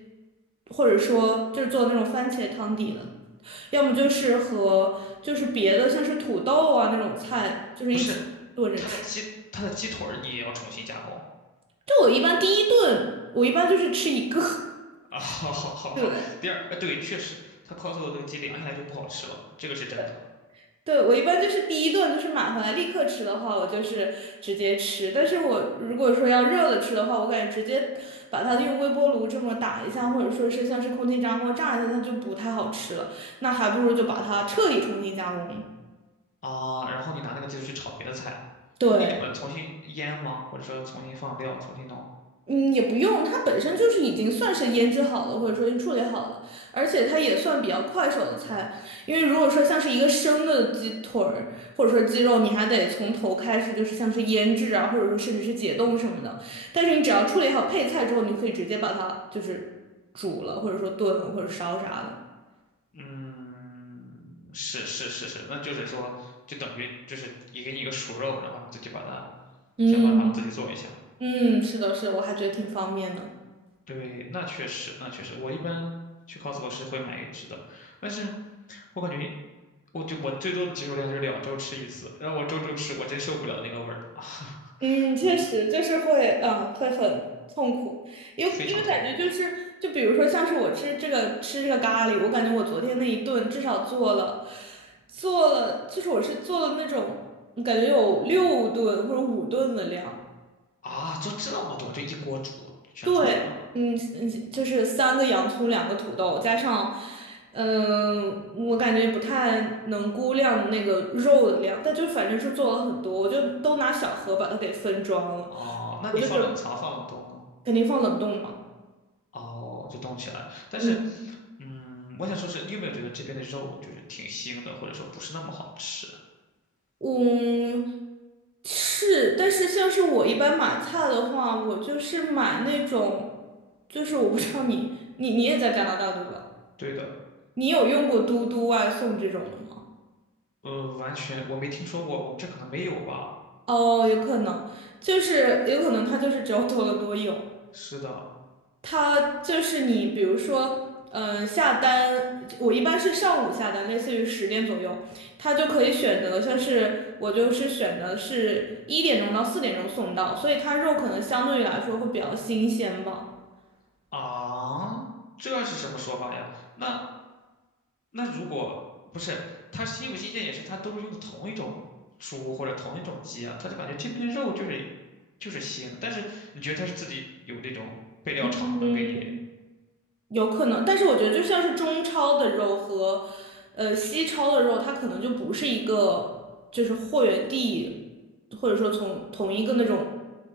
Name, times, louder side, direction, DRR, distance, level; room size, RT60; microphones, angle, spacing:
voice 1, 0.7-3.1 3.4-8.1 8.6-9.0 11.9-13.1 13.3-14.6 16.0-16.2 20.0-20.1 20.9-35.6 38.8-39.2 42.5-59.6 60.1-62.1 69.8-70.3 71.2-73.3 84.8-87.2 87.6-89.5 89.8-94.9 95.1-97.2 97.6-100.2 103.1-103.4 103.7-115.5 116.1-116.4 117.7-118.5 120.8-121.0 127.0-127.8 128.6-133.3 133.9-134.9 135.2-136.4 137.6-139.7 143.7-147.4 148.8-150.8 151.1-163.2 178.6-179.2 180.3-186.3 186.7-187.9 188.5-190.1, right 2 dB, 25° right, 2 dB, 0.3 m, -24 dB
voice 2, 8.8-9.2 9.5-11.2 15.1-20.1 36.4-38.3 38.9-42.0 62.9-69.2 69.9-71.0 73.9-75.9 76.3-78.3 78.7-79.3 79.9-85.5 88.4-89.2 100.8-103.5 115.5-117.4 119.3-126.1 136.8-137.1 140.6-143.3 147.7-148.2 164.1-165.0 165.4-167.0 168.1-168.7 169.1-171.8 172.2-174.8 175.4-178.0 178.2-179.3, left 2 dB, 35° left, 1 dB, 0.5 m, -34 dB
3.7 x 3.1 x 3.2 m, 1.2 s
head